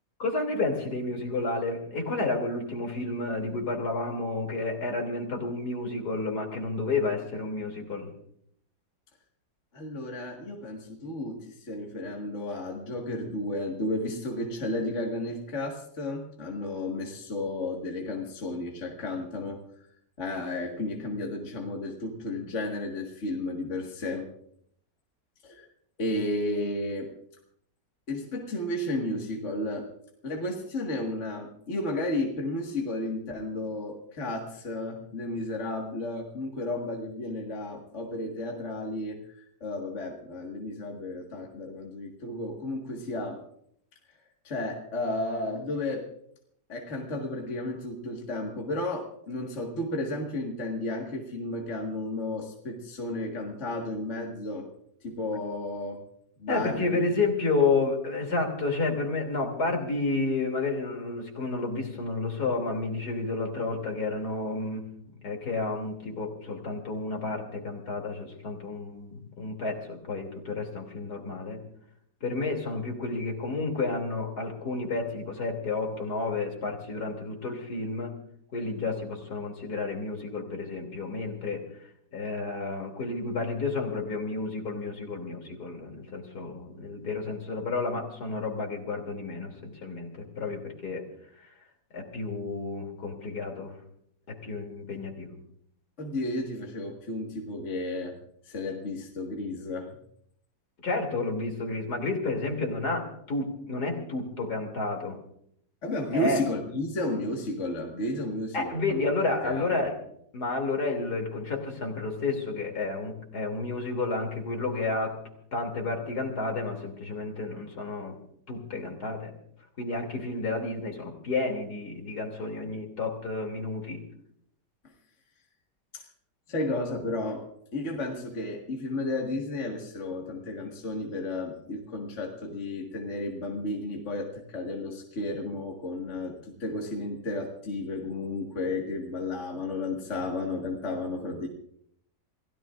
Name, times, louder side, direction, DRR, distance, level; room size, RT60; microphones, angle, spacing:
voice 1, 0.2-8.1 56.5-71.6 72.2-78.1 78.5-81.6 82.1-91.0 91.4-91.5 91.9-93.8 94.3-95.4 100.8-105.2 106.1-106.4 108.5-109.9 110.3-115.2 115.5-118.1 118.5-119.3 119.8-124.0, left 3 dB, 60° left, 2 dB, 3.4 m, -31 dB
voice 2, 9.7-19.6 20.2-24.3 25.4-25.7 26.0-27.1 28.1-29.9 30.2-43.4 44.4-46.1 46.7-54.7 55.0-56.0 56.4-57.1 96.0-98.2 98.4-100.0 105.8-109.0 109.4-109.7 125.9-126.1 126.5-141.5, left 2 dB, 40° left, 0 dB, 2.0 m, -33 dB
28.0 x 16.5 x 2.5 m, 0.69 s
omnidirectional pair, 1.9 m